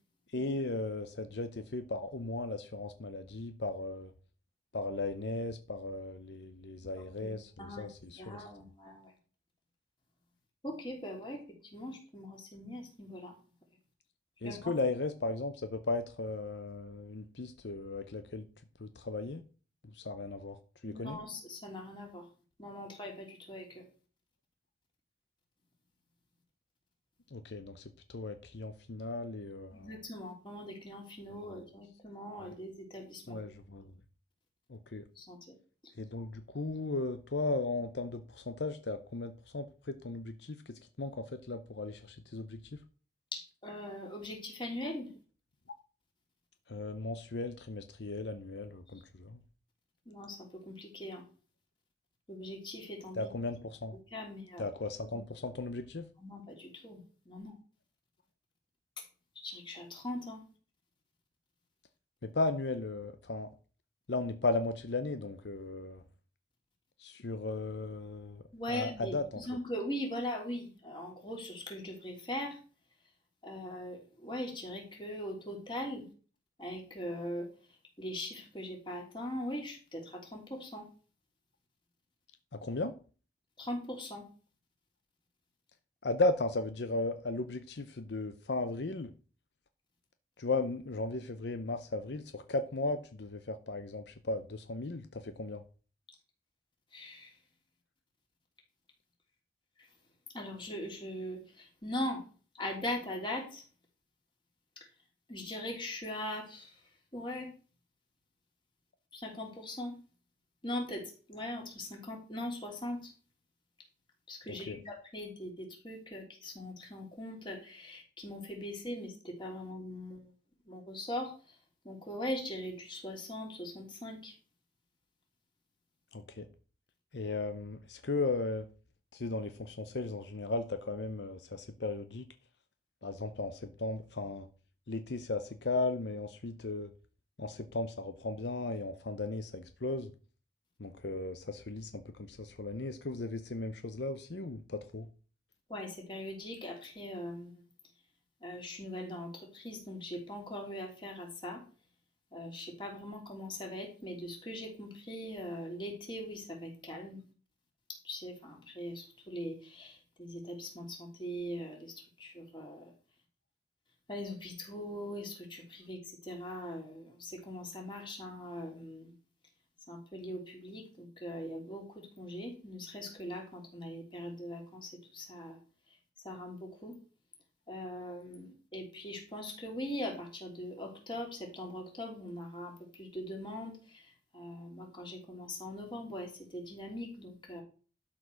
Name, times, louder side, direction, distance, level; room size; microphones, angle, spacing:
voice 1, 0.3-4.1 4.7-8.4 14.4-18.5 18.8-19.4 19.8-20.6 20.8-21.2 27.3-30.0 31.3-31.4 32.4-32.5 33.3-33.9 34.7-35.1 36.0-42.8 46.7-49.4 53.2-54.0 54.6-56.1 62.2-63.5 64.1-66.0 67.0-69.4 82.5-83.0 86.0-89.1 90.4-95.6 114.6-114.8 126.1-126.5 127.1-128.7 129.1-132.3 133.0-134.5 134.9-136.9 137.4-140.1 140.8-145.1, left 3 dB, 75° left, 0.7 m, -36 dB
voice 2, 8.2-9.1 10.6-11.4 11.7-13.4 14.4-14.7 20.8-22.2 22.6-23.8 29.7-33.4 35.1-35.5 35.8-35.9 43.3-45.1 50.1-51.2 52.3-53.3 54.1-54.7 56.2-57.5 59.3-60.4 68.5-72.6 73.4-76.1 76.6-77.5 78.0-80.9 83.6-84.3 96.9-97.3 100.3-102.2 102.6-103.6 105.3-106.7 107.1-107.5 109.1-110.0 110.6-111.0 111.3-113.1 114.3-120.3 120.7-121.3 121.8-124.3 145.7-147.6 148.4-151.6 152.3-157.2 158.0-162.9 164.1-169.1 169.9-175.6 176.2-177.0 177.7-187.6, left 1 dB, 25° left, 3.2 m, -41 dB
12.0 x 5.0 x 6.3 m
head